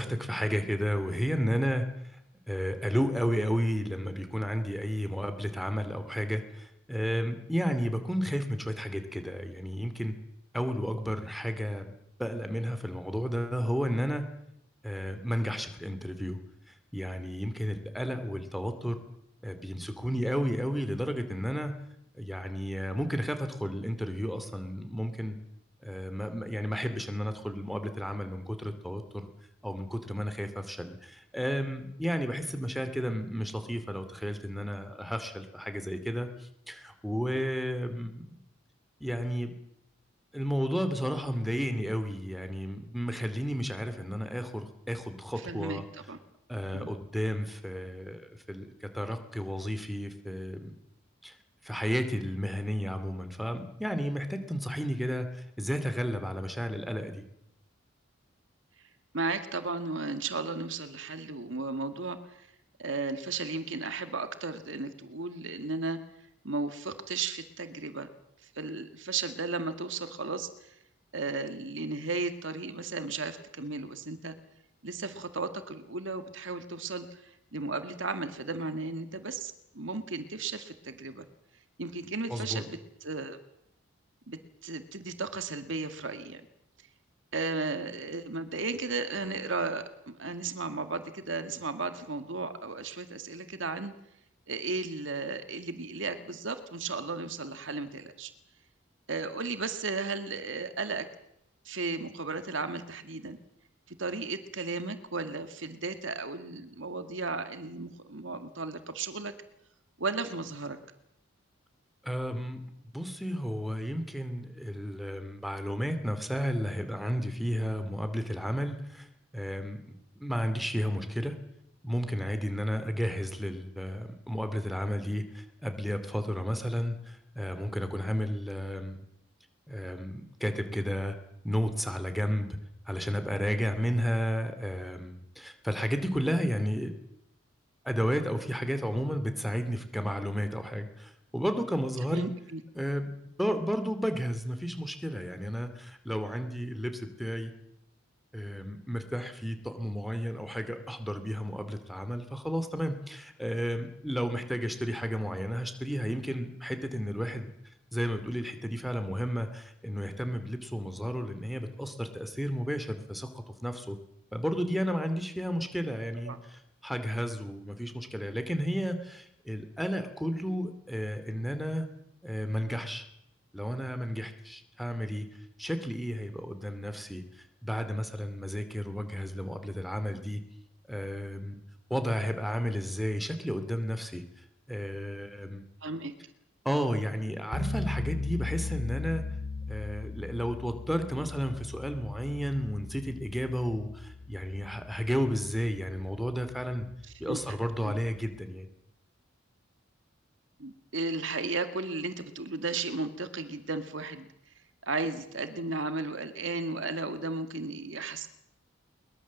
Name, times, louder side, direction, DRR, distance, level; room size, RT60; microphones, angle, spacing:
voice 1, 0.0-1.9 2.5-10.2 10.5-14.3 14.8-16.4 16.9-19.0 19.4-21.8 22.2-25.4 25.8-29.3 29.6-38.4 39.0-39.5 40.3-45.8 46.5-48.2 48.5-50.7 51.2-51.3 51.6-57.2 82.3-82.6 112.0-112.6 112.9-119.1 119.3-119.8 120.2-121.4 121.8-129.0 129.7-131.2 131.4-132.6 132.9-136.9 137.8-142.3 142.7-143.1 143.4-147.5 148.3-157.5 157.9-163.3 163.6-164.0 164.3-171.9 172.2-173.0 173.5-175.3 175.6-177.2 177.6-180.4 180.9-181.6 181.9-184.2 184.7-185.6 186.6-189.3 189.7-196.9 197.2-198.7, equal, ahead, 8 dB, 2.6 m, -32 dB
voice 2, 45.4-45.8 46.1-46.2 46.7-46.9 59.1-62.5 62.8-66.0 66.4-68.1 68.6-70.8 71.1-74.4 74.8-81.3 81.8-83.4 84.3-86.4 87.3-93.9 94.5-98.3 99.1-101.1 101.7-103.4 103.9-109.3 110.0-110.8 142.1-142.6 166.3-166.4 185.8-186.1 197.2-197.4 197.8-198.0 200.6-204.3 204.8-208.3, right 3 dB, 75° right, 9 dB, 2.1 m, -35 dB
sound 1, 187.5-198.4, left 2 dB, 65° left, 4.3 m, -38 dB
22.5 x 22.0 x 7.5 m, 0.78 s
head